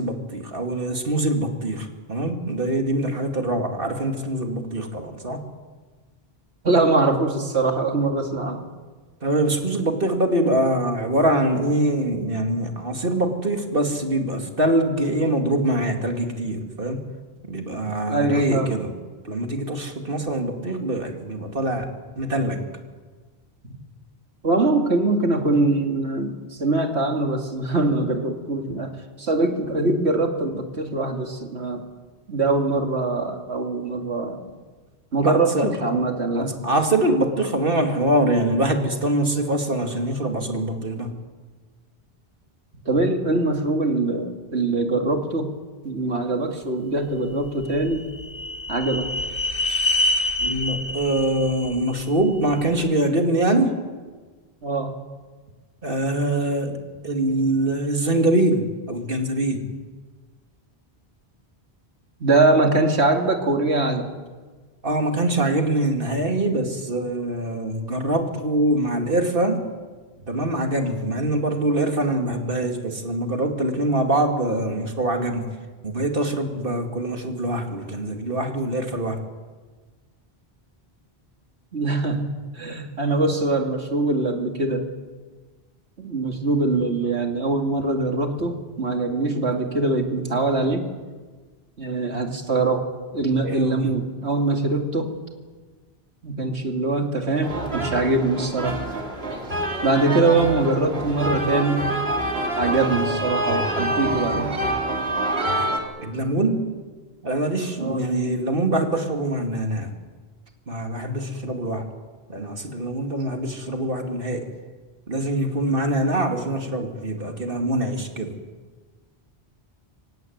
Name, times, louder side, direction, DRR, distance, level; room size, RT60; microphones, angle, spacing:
voice 1, 0.0-5.4 9.2-17.0 17.4-18.9 19.2-21.9 22.2-22.7 35.2-35.7 36.0-36.1 36.4-41.1 50.4-53.7 55.8-56.8 57.0-59.6 64.8-69.6 70.3-75.5 75.8-79.2 93.4-94.0 106.0-106.6 107.2-109.9 110.7-111.8 112.3-114.5 115.1-118.4, right 1 dB, 55° right, 4 dB, 2.7 m, -24 dB
voice 2, 6.6-8.6 18.1-18.8 23.6-23.7 24.4-28.9 29.2-31.8 32.3-34.4 35.1-36.5 42.9-45.5 45.8-48.1 48.7-49.1 54.6-55.0 62.2-64.1 81.7-82.3 82.5-84.9 86.0-90.9 91.8-92.9 93.1-95.1 96.2-98.8 99.8-101.9 102.6-104.5 107.8-108.4, right 2 dB, 90° right, 4 dB, 2.7 m, -23 dB
sound 1, 47.4-52.6, left 2 dB, 60° left, 2.1 m, -27 dB
sound 2, 97.4-105.8, right 1 dB, 70° right, 3.0 m, -26 dB
24.0 x 17.5 x 9.4 m, 1.4 s
omnidirectional pair, 1.1 m